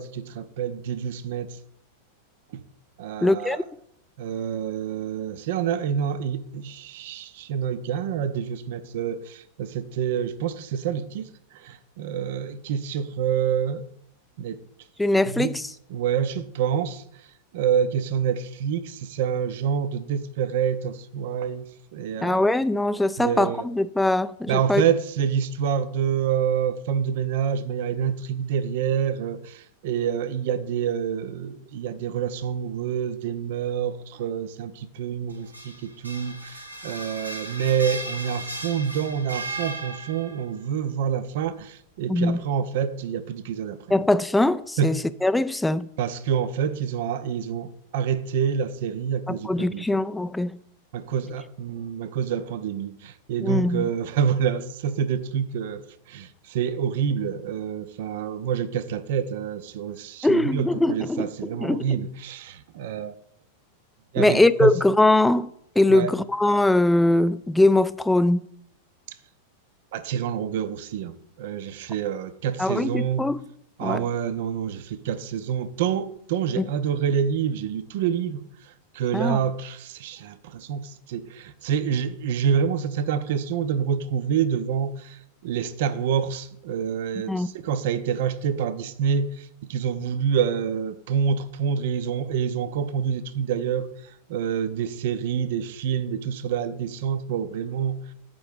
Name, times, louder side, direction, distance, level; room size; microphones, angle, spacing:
voice 1, 0.0-1.6 2.5-2.6 3.0-3.6 4.2-13.8 14.4-14.6 15.3-15.5 15.9-17.0 17.5-21.6 21.9-22.5 23.2-23.7 24.5-43.8 44.8-45.0 46.0-49.9 50.9-55.8 56.1-63.2 64.1-64.7 65.9-66.1 69.9-73.3 73.8-78.4 78.9-93.9 94.3-98.0, right 8 dB, 55° right, 0.5 m, -27 dB
voice 2, 3.2-3.6 15.0-15.7 22.2-24.8 42.1-42.4 43.9-45.9 49.3-50.6 53.4-53.9 60.2-61.8 64.2-65.5 65.8-68.4 72.6-73.4 73.8-74.0 76.6-76.7 79.1-79.4 87.3-87.5, left 2 dB, 5° left, 0.3 m, -21 dB
sound 1, 35.3-40.5, right 2 dB, 90° right, 1.1 m, -36 dB
7.5 x 5.3 x 5.1 m
figure-of-eight pair, 90°, 0 cm